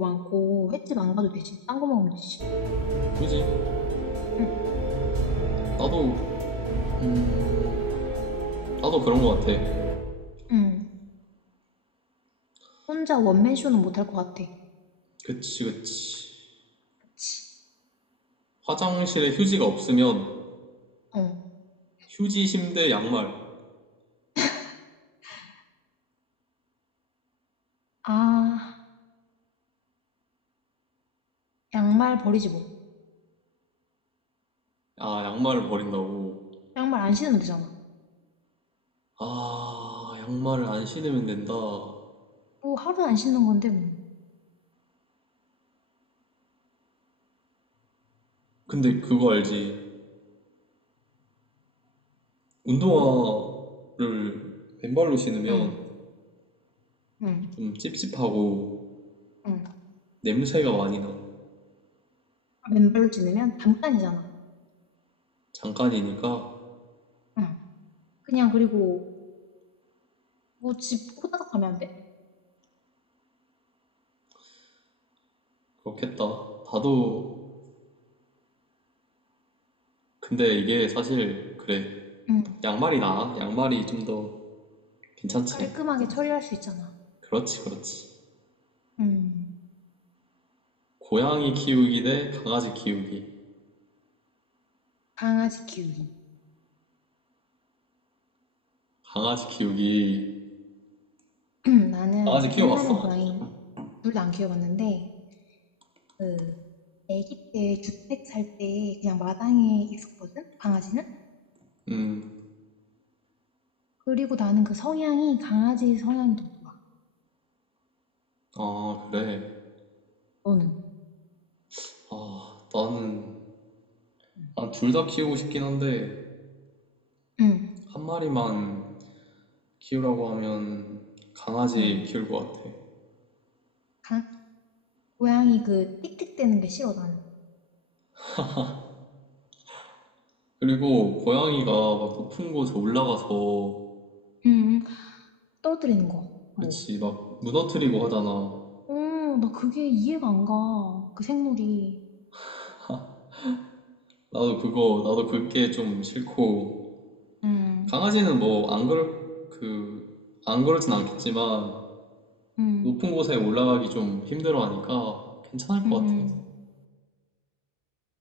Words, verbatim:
많고 횟집 안 가도 되지. 딴 거 먹으면 되지. 그지? 응. 나도 음 나도 그런 거 같아. 응. 혼자 원맨쇼는 못할 것 같아. 그치 그치. 그치. 화장실에 휴지가 없으면 어. 휴지, 침대, 양말. 아, 양말 버리지 뭐. 아, 양말을 버린다고. 양말 안 신으면 되잖아. 아, 양말을 안 신으면 된다. 뭐 하루 안 신는 건데 뭐. 근데 그거 알지? 운동화를 맨발로 신으면 응, 응, 좀 찝찝하고 응. 냄새가 많이 나. 맨발로 지내면 잠깐이잖아. 잠깐이니까. 응. 그냥 그리고 뭐 집 호다닥 가면 안 돼? 그렇겠다. 나도 근데 이게 사실 그래. 응. 양말이 나아. 양말이 좀 더 괜찮지. 깔끔하게 처리할 수 있잖아. 그렇지, 그렇지. 음. 고양이 키우기 대 강아지 키우기. 강아지 키우기. 강아지 키우기. 나는 강아지 옛날엔 키워봤어? 고양이 둘 다 안 키워봤는데 그 애기 때 주택 살 때 그냥 마당에 있었거든? 강아지는? 음, 그리고 나는 그 성향이 강아지 성향이 더 좋아. 아, 그래. 너는? 아, 나는, 난 둘 다 키우고 싶긴 한데, 응. 한 마리만 키우라고 하면 강아지 응. 키울 것 같아. 강, 고양이 그 틱틱대는 게 싫어 나는. 그리고 고양이가 막 높은 곳에 올라가서, 응. 떨어뜨리는 거. 뭐. 그치, 막 무너뜨리고 하잖아. 어, 나 그게 이해가 안 가. 그 생물이. 나도 그거, 나도 그게 좀 싫고, 응. 강아지는 뭐, 안 그럴, 그, 안 그렇진 않겠지만, 응. 높은 곳에 올라가기 좀 힘들어 하니까 괜찮을 것 같아. 응.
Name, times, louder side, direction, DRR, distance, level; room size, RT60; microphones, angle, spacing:
voice 1, 0.0-2.4 4.4-4.5 10.5-10.9 12.9-14.5 16.1-16.2 17.2-17.4 21.1-21.4 24.4-24.7 25.2-25.5 28.0-28.8 31.7-32.7 36.8-37.7 42.6-44.0 52.9-53.1 55.5-55.7 57.2-57.5 59.4-59.7 62.6-64.2 67.4-67.6 68.3-69.0 70.6-71.0 71.3-71.9 82.3-82.6 85.5-86.9 89.0-89.5 95.2-96.1 101.6-103.4 104.0-105.1 106.2-106.5 107.1-107.9 108.3-111.0 114.1-116.7 120.4-120.8 124.4-124.5 127.4-127.7 131.7-132.0 134.0-134.2 135.2-135.9 136.4-137.2 144.4-145.2 145.6-146.2 146.6-146.8 148.9-152.0 157.4-157.9 162.6-163.0 165.8-166.4, left 8 dB, 75° left, 10 dB, 1.1 m, -24 dB
sound 1, 2.4-10.0, right 2 dB, 65° right, 3.3 m, -27 dB
voice 2, 3.2-3.5 5.8-6.2 7.0-7.8 8.8-9.7 15.2-16.5 18.6-20.3 22.1-23.3 35.0-36.4 39.2-42.0 48.7-49.8 52.6-53.5 54.0-54.5 54.8-55.7 57.6-58.7 60.2-61.2 65.5-66.5 75.9-77.3 80.2-81.9 82.6-84.3 85.2-85.7 87.2-88.0 91.0-93.2 99.1-100.3 102.3-103.1 103.4-103.5 103.8-103.9 111.9-112.3 118.6-119.5 121.7-123.3 124.6-126.1 127.9-128.8 129.8-131.0 131.4-132.7 138.2-138.8 139.7-140.0 140.6-143.8 146.6-148.6 152.3-153.0 153.3-153.6 154.3-156.7 157.9-159.1 159.6-160.0 160.4-161.8 162.8-165.2 165.5-166.3, equal, 5° right, 5 dB, 2.1 m, -26 dB
28.0 x 23.5 x 4.9 m, 1.5 s
omnidirectional pair, 1.2 m